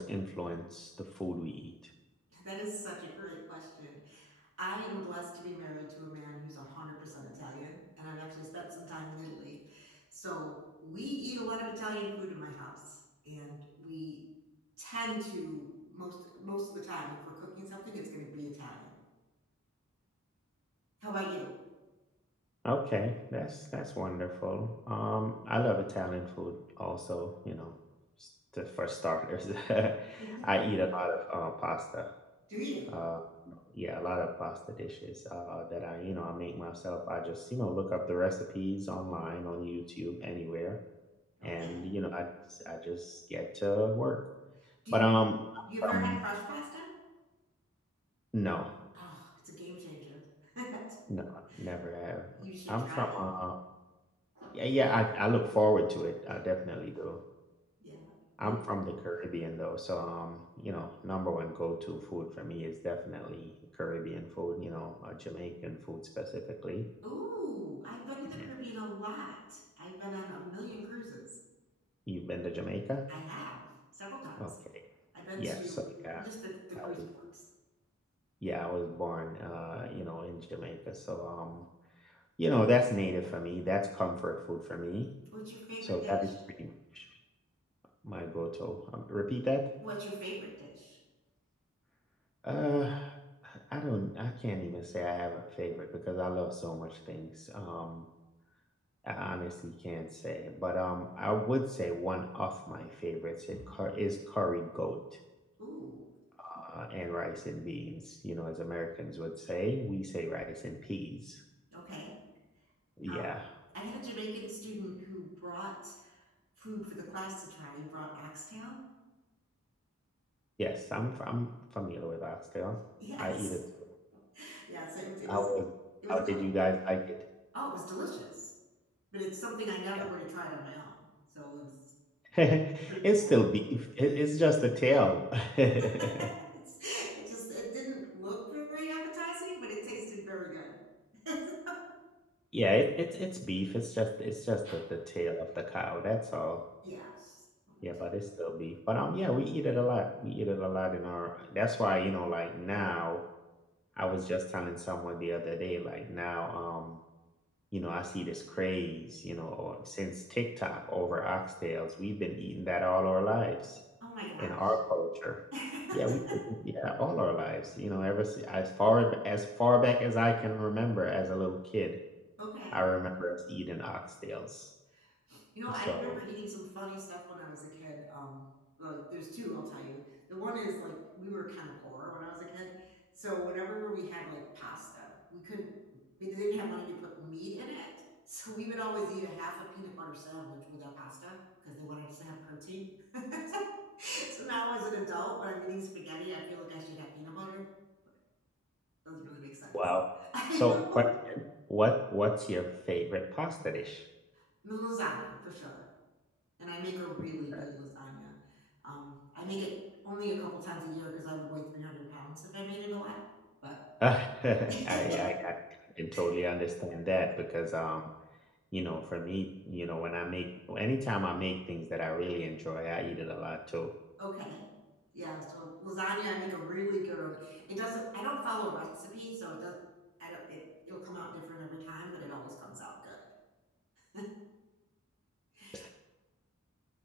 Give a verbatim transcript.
influence the food we eat? That is such a great question. I am blessed to be married to a man who's one hundred percent Italian, and I've actually spent some time in Italy. So we eat a lot of Italian food in my house, and we tend to, most most of the time, if we're cooking something, it's going to be Italian. How about you? Okay, that's that's wonderful. Um, I love Italian food also, you know, s- to, for starters. I eat a lot of uh, pasta. Do you? Uh, yeah, a lot of pasta dishes uh, that I, you know, I make myself. I just, you know, look up the recipes online on YouTube, anywhere, and Okay. you know, I I just get to work. Do But you um, you ever had um, crushed pasta? no, Oh, it's a game changer. no, never have. You should I'm try from it. uh, yeah, yeah. I I look forward to it. I definitely do. Yeah, I'm it from the Caribbean though, so um, you know, number one go-to food for me is definitely Caribbean food, you know, uh, Jamaican food specifically. Ooh, I've been to the Yeah. Caribbean a lot. I've been on a million cruises. You've been to Jamaica? I have, several times. Okay. I've been Yeah, so to yeah, just the the I cruise was ports. yeah, I was born uh, you know, in Jamaica. So um, you know, that's native for me. That's comfort food for me. What's your favorite So that is dish? pretty much my go-to. Um, repeat that? What's your favorite dish? Uh, I don't I can't even say I have a favorite because I love so much things. Um, I honestly can't say, but um, I would say one of my favorites is cur- is curry goat Ooh, uh, and rice and beans. You know, as Americans would say, we say rice and peas. okay. Um, Yeah. I had a Jamaican student who brought food for the class to try. He brought oxtail. Yes, I'm f- I'm familiar with oxtail. I eat it Yes. too. Yes, it was it How was was it was how did you guys like it? oh, it was delicious, but it's something I never would have tried on my own, so it was pretty It's cool. still beef. It, it's just the tail. It's it just it didn't look very appetizing, but it tasted very good. Yeah, it, it's it's beef. It's just it's just the, the tail of the cow. That's all. Yes. Yeah, but it's still beef. But um, yeah, we eat it a lot. We eat it a lot in our. That's why you know, like now, I was just telling someone the other day, like now, um, you know, I see this craze, you know, or since TikTok over oxtails, we've been eating that all our lives Oh my in our gosh. culture. Yeah, we did. Yeah, all our lives. You know, ever si- as far as far back as I can remember, as a little kid, I Okay. remember us eating oxtails. You know, I remember So eating some funny stuff when I was a kid. Um, like there's two I'll tell you. The one is like we were kind of poor when I was a kid. So whenever we had like pasta, we couldn't we didn't have money to put meat in it. So we would always eat a half a peanut butter sandwich with our pasta because they wanted us to have protein. So now as an adult, when I'm eating spaghetti, I feel like I should have peanut butter, but it doesn't really make sense. wow. I So know. question: What what's your favorite pasta dish? The lasagna for sure. And I make a really good lasagna. Um, I make it only a couple times a year because I would weigh three hundred pounds if I made it a lot, but I, I I can totally understand that because um you know for me you know when I make anytime I make things that I really enjoy I eat it a lot too. okay. Yeah, so lasagna, I make a really good one. It doesn't I don't follow a recipe, so it does I don't it it'll come out different every time, but it always comes out good.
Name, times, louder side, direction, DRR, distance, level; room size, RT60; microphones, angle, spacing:
voice 1, 0.0-1.7 22.6-27.7 28.2-32.1 32.9-33.2 33.5-40.8 41.4-44.2 44.9-45.3 45.8-46.1 48.3-48.7 51.1-52.3 52.7-53.5 54.5-57.2 58.4-66.9 72.1-73.1 74.4-74.5 75.4-75.8 76.0-76.3 76.8-77.1 78.4-81.6 82.4-85.1 85.9-86.2 86.6-87.1 88.0-89.6 92.4-93.2 93.4-98.0 99.0-105.0 106.4-111.4 113.0-113.5 120.6-122.8 123.2-123.6 125.3-125.7 126.1-127.2 132.3-136.3 142.5-146.6 147.8-153.2 154.0-157.0 157.7-163.8 164.4-165.4 165.9-166.4 166.8-172.0 172.7-174.7 175.9-176.2 199.7-200.0 200.6-201.4 201.7-204.1 207.5-207.6 214.0-215.5 216.0-218.1 218.7-223.9 235.7-235.9, equal, 5° left, 0 dB, 0.5 m, -33 dB
voice 2, 2.3-13.0 13.2-14.2 14.8-19.0 21.0-21.5 30.2-30.5 32.5-33.0 41.4-41.8 44.8-45.3 45.7-46.9 48.9-50.2 50.5-51.0 51.5-51.7 52.4-53.2 54.3-54.6 57.8-58.6 67.0-71.3 73.1-73.7 74.0-74.5 75.1-75.8 76.1-77.4 85.3-86.2 89.8-91.0 103.5-103.6 105.6-106.1 111.7-112.1 113.1-113.3 113.7-116.2 116.6-118.8 123.0-123.5 124.1-125.4 126.0-126.4 127.5-128.5 129.1-131.0 131.3-131.7 132.9-133.3 135.6-140.8 141.2-142.0 144.6-144.8 146.8-147.4 147.7-148.0 164.0-164.6 165.5-166.4 172.4-172.8 174.9-178.4 178.8-185.7 186.2-187.9 188.3-192.8 193.1-193.7 194.0-197.7 199.0-199.8 200.3-201.0 204.3-205.8 206.6-209.8 210.0-213.2 213.6-213.9 214.7-215.3 216.1-216.2 224.2-224.6 225.1-229.8 230.2-233.3 234.1-234.3 235.5-235.9, right 1 dB, 75° right, -7 dB, 2.8 m, -41 dB
14.0 x 7.4 x 3.3 m, 1.1 s
head